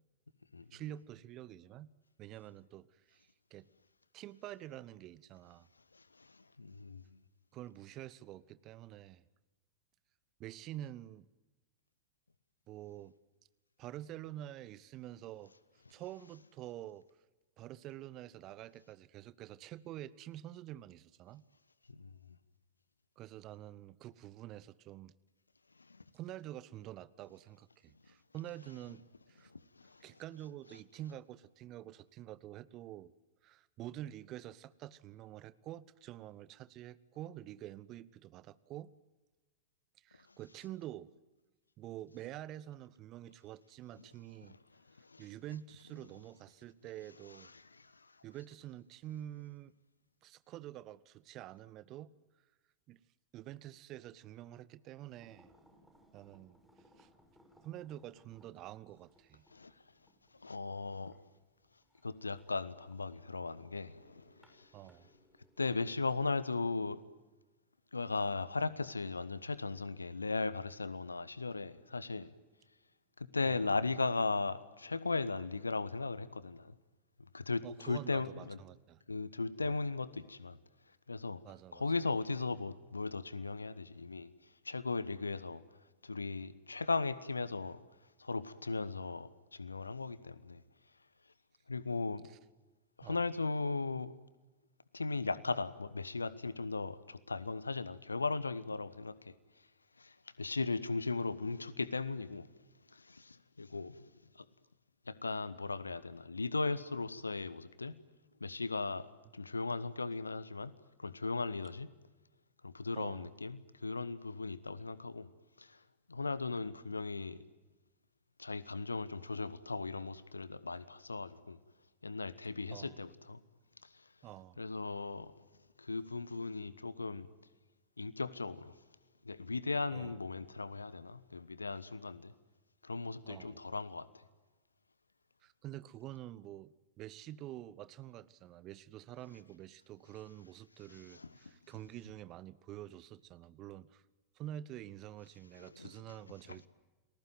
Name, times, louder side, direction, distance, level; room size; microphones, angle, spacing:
voice 1, 0.7-1.9 2.2-3.7 4.1-5.7 7.5-9.2 10.4-11.3 12.7-13.1 13.8-15.5 15.9-17.1 17.6-21.4 23.2-25.1 26.1-29.0 29.3-29.5 30.0-33.1 33.4-38.9 40.0-41.1 41.8-44.6 45.2-47.5 48.2-49.7 50.2-52.1 52.9-53.0 53.3-55.5 56.1-56.6 57.0-57.1 57.6-59.4 64.7-65.1 73.4-73.9 77.6-79.0 79.6-79.8 81.4-81.9 92.2-92.4 93.0-93.2 112.9-113.3 122.7-123.1 124.2-124.6 129.9-130.2 133.2-133.6 135.4-144.0 144.3-146.7, right 13 dB, 35° right, 0.9 m, -48 dB
voice 2, 5.9-7.2 21.9-22.2 25.8-26.0 29.5-30.0 40.3-40.4 44.4-44.5 45.0-45.3 47.5-48.1 59.5-59.7 60.3-61.1 62.0-64.7 65.6-67.0 67.9-72.3 73.2-76.8 77.3-78.6 79.1-80.6 81.1-81.4 81.7-84.3 84.6-85.6 86.0-87.8 88.2-90.6 91.7-92.3 93.0-94.1 94.9-99.3 100.0-102.5 102.9-104.5 105.1-107.9 108.4-109.1 109.3-110.7 111.0-111.9 112.6-115.3 115.6-115.8 116.1-117.4 118.4-121.6 122.0-123.4 123.8-124.0 124.6-125.3 125.8-127.3 128.0-128.7 129.2-132.3 132.8-134.1 140.9-141.3 145.6-146.2, left 3 dB, 80° left, 1.2 m, -37 dB
sound 1, 55.0-65.9, equal, ahead, 6.1 m, -68 dB
30.0 x 20.0 x 9.4 m
figure-of-eight pair, 90°, 0 cm